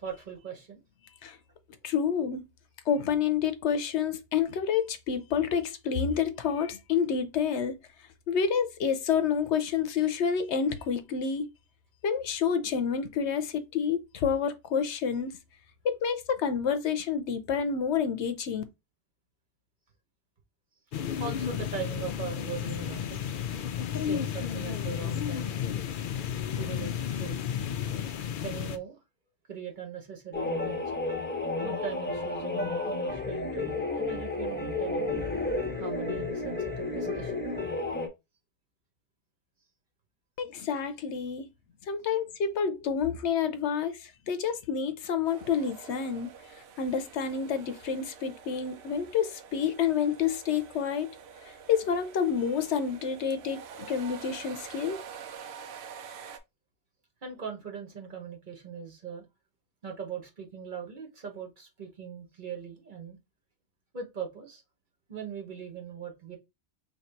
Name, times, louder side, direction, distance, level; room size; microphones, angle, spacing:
voice 1, 0.0-0.8 21.2-23.3 24.0-25.6 26.6-27.4 28.4-29.0 29.5-31.0 31.6-35.1 35.8-37.5 57.2-59.2 59.8-63.2 63.9-64.6 65.1-66.4, right 7 dB, 45° right, 1.1 m, -40 dB
voice 2, 1.8-2.5 2.9-7.8 8.3-11.5 12.0-15.3 15.8-18.6 40.4-41.5 41.9-46.3 46.8-51.1 51.4-55.0, left 7 dB, 75° left, 1.0 m, -29 dB
sound 1, 20.9-28.8, left 8 dB, 60° left, 0.6 m, -32 dB
sound 2, 30.3-38.1, left 3 dB, 10° left, 0.7 m, -32 dB
sound 3, 45.2-56.4, right 7 dB, 70° right, 0.8 m, -47 dB
3.1 x 2.9 x 4.4 m
omnidirectional pair, 1.2 m